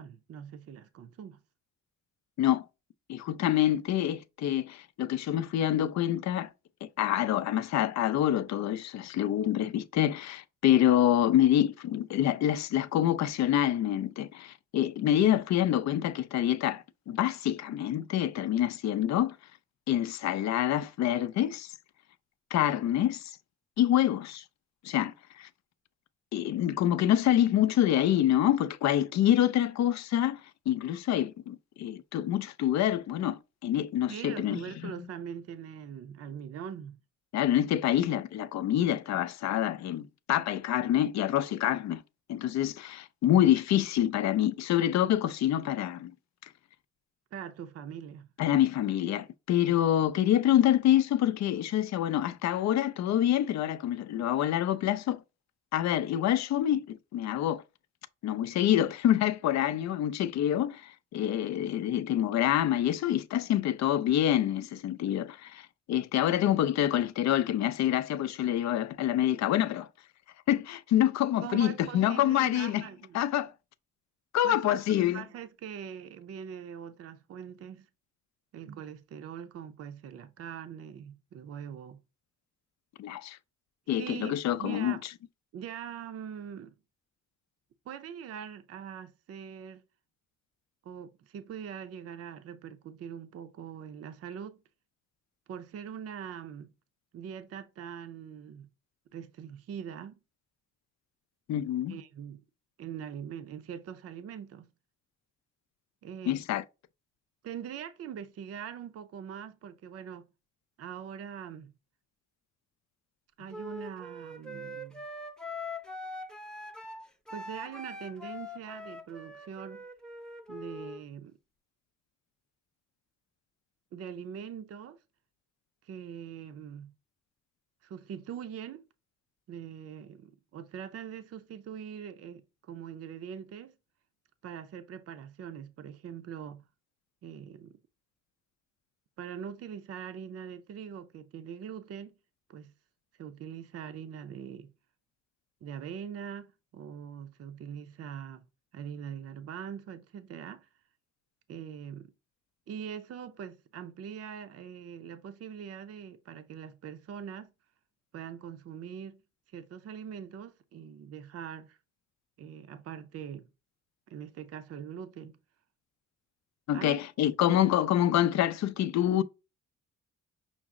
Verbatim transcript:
No sé si las consumas. No, y justamente este, lo que yo me fui dando cuenta, eh, ado- además a- adoro todas esas legumbres, ¿viste? Pero me di, la- las, las como ocasionalmente. Eh, me di- fui dando cuenta que esta dieta básicamente termina siendo ensaladas verdes, carnes y huevos. O sea, eh, como que no salís mucho de ahí, ¿no? Porque cualquier otra cosa, incluso hay eh, tu- muchos tubérculos, bueno, en e- no Sí, sé, los pero en, tubérculos también tienen almidón. claro, en este país la, la comida está basada en papa y carne y arroz y carne. Entonces, muy difícil para mí, y sobre todo que cocino para, Para tu familia. para mi familia. Pero quería preguntarte eso porque yo decía, bueno, hasta ahora todo bien, pero ahora como lo, lo hago a largo plazo, a ver, igual yo me, me hago no muy seguido, pero una vez por año, un chequeo eh, de, de hemograma y eso, y está siempre todo bien en ese sentido. Este, ahora tengo un poquito de colesterol que me hace gracia, porque yo le digo a a la médica, bueno, pero no como ¿Cómo es fritos, no como posible? harina. Ajá. ¿Cómo es Pues lo que posible? pasa es que viene de otras fuentes, el colesterol, como puede ser la carne, el huevo. Claro, que, que es lo que Sí, yo como mira, mucho. ya mm, puede llegar a ser, o sí pudiera llegar a repercutir un poco en la salud por ser una mm, dieta tan restringida Ujú, en, en, alimen- en ciertos alimentos. Eh, exacto. Tendría que investigar un poco más porque, bueno, ahora mm, hay una, mm, pues eh, hay una tendencia de producción de, de alimentos que mm, sustituyen eh, o tratan de sustituir eh, como ingredientes para hacer preparaciones. Por ejemplo, eh, para no utilizar harina de trigo que tiene gluten, pues se utiliza harina de, de avena o se utiliza harina de garbanzo, etcétera. Eh, y eso pues amplía eh, la posibilidad de, para que las personas puedan consumir ciertos alimentos y dejar eh, aparte, en este caso, el gluten. Ok, Hay, eh, ¿cómo, enco- cómo encontrar sustitutos?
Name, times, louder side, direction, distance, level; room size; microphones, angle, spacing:
voice 1, 0.0-1.4 34.1-37.0 47.3-48.3 71.4-73.2 74.4-74.7 75.1-77.9 78.5-82.0 83.9-85.0 85.5-86.7 87.9-89.8 90.8-94.6 95.5-96.7 97.1-98.7 99.1-100.2 101.9-102.4 102.8-104.7 106.0-106.4 107.4-110.3 110.8-111.7 113.4-115.0 117.3-119.8 120.5-121.4 123.9-125.0 125.8-126.9 127.8-128.9 129.5-133.7 134.4-136.6 137.2-137.8 139.2-142.1 142.5-142.7 143.2-144.7 145.6-148.4 148.7-150.7 151.5-152.1 152.7-157.5 158.1-159.2 159.5-161.8 162.4-163.5 164.1-165.4 166.7-167.0, right 8 dB, 55° right, 0.5 m, -42 dB
voice 2, 3.1-6.5 6.8-19.4 19.9-21.7 22.5-23.3 23.8-24.4 24.8-25.5 26.3-30.4 30.7-34.9 37.3-42.0 42.3-46.1 48.4-55.2 55.7-57.6 58.2-69.9 70.5-72.8 73.1-73.5 74.3-75.2 83.0-83.4 83.9-85.0 101.5-102.0 106.3-106.6 166.7-169.2, left 11 dB, 65° left, 0.5 m, -26 dB
Wind instrument woodwind instrument, 113.5-121.0, left 1 dB, ahead, 0.7 m, -42 dB
5.9 x 2.0 x 3.6 m
cardioid pair, 90°, 30 cm